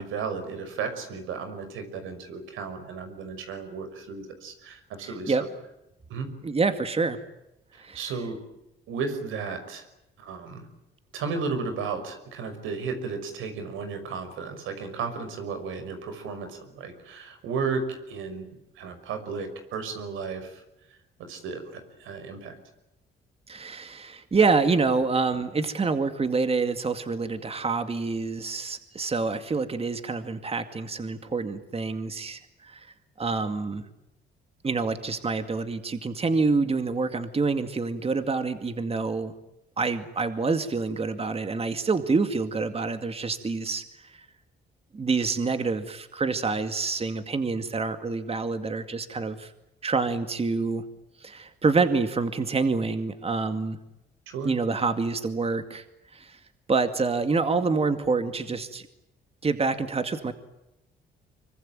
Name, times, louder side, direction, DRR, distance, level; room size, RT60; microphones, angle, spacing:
voice 1, 0.0-5.5 6.1-6.3 7.7-8.4 8.9-9.9 10.2-10.7 11.1-18.4 18.7-20.6 21.3-22.6 54.3-54.5, right 5 dB, 90° right, 8 dB, 5.9 m, -34 dB
voice 2, 5.0-5.4 6.4-7.2 7.8-8.0 23.5-32.9 33.2-33.9 34.6-39.3 39.8-44.3 44.9-49.5 49.8-50.8 51.2-53.8 54.4-56.4 56.7-58.9 59.4-60.3, right 4 dB, 30° right, 9 dB, 2.2 m, -27 dB
25.5 x 23.5 x 9.1 m, 0.88 s
cardioid pair, 90°, 20 cm